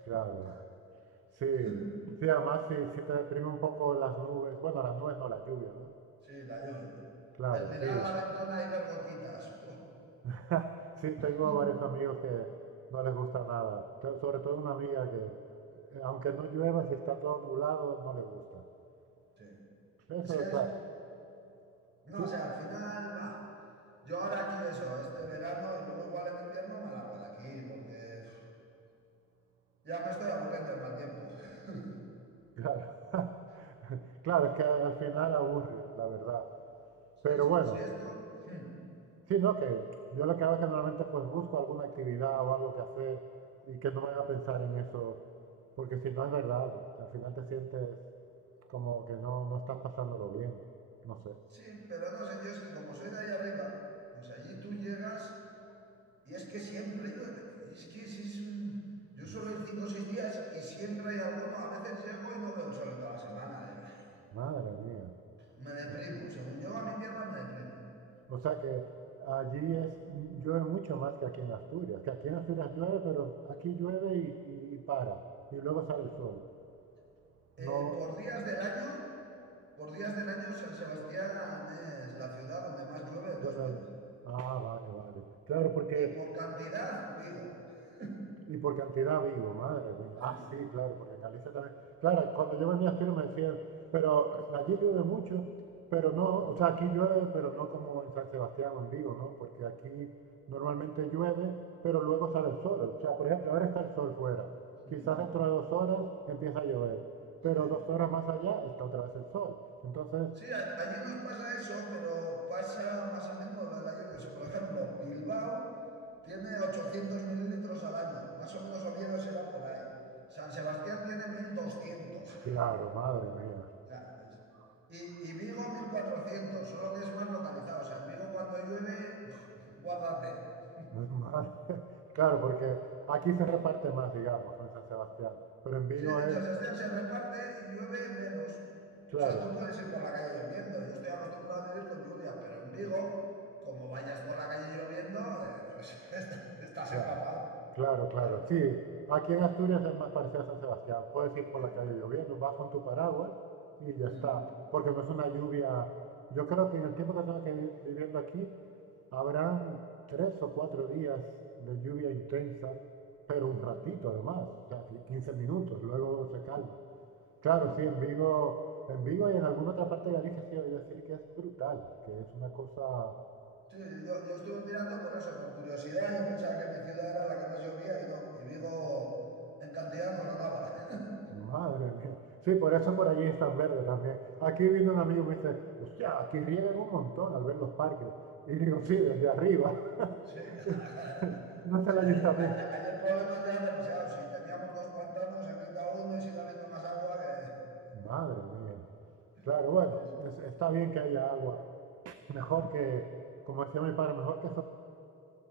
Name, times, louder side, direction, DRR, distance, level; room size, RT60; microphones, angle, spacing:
voice 1, 0.1-0.6 1.3-1.8 2.2-5.9 7.4-8.1 10.2-12.5 12.9-15.4 15.9-18.6 20.1-20.7 22.2-22.3 32.6-36.5 37.2-37.8 39.3-43.2 43.7-45.2 45.8-48.0 48.7-50.6 51.0-51.4 59.3-59.4 64.3-65.1 68.3-75.2 75.5-76.5 77.6-78.0 83.4-83.8 84.3-86.2 88.5-91.7 92.0-93.6 93.9-95.5 95.9-100.1 100.5-104.5 104.9-107.1 107.4-110.4 122.4-123.7 130.9-131.9 132.1-135.4 135.6-136.4 139.1-139.4 146.9-147.1 147.8-153.3 153.8-156.0 156.3-158.5 159.1-159.8 160.1-161.3 161.6-162.8 163.3-166.8 167.4-173.2 181.4-188.1 188.5-190.8 191.2-191.4 191.6-192.5 197.9-198.9 199.5-201.7 202.1-203.2 203.5-204.6, right 9 dB, 55° right, 10 dB, 0.6 m, -33 dB
voice 2, 6.3-7.0 7.5-9.8 11.4-11.6 19.4-19.6 20.2-20.6 22.0-23.4 24.0-28.4 29.8-31.9 37.3-37.4 37.7-38.2 38.5-38.7 51.5-53.8 54.1-55.3 56.2-58.8 59.2-64.2 65.5-67.8 77.6-79.0 79.8-83.8 85.9-88.2 90.2-90.4 96.5-96.6 104.9-105.1 107.5-107.7 110.4-115.6 116.2-119.9 120.3-122.6 123.9-124.4 124.9-130.4 130.8-130.9 136.0-138.6 139.2-143.2 143.6-147.4 148.2-148.4 151.6-151.7 154.1-154.3 163.4-163.6 173.7-179.1 179.6-181.2 188.8-188.9 190.3-191.4 191.9-197.5 199.4-199.5 200.0-200.1, right 2 dB, 35° right, 0 dB, 4.3 m, -39 dB
19.5 x 15.5 x 4.2 m, 2.6 s
cardioid pair, 90°, 30 cm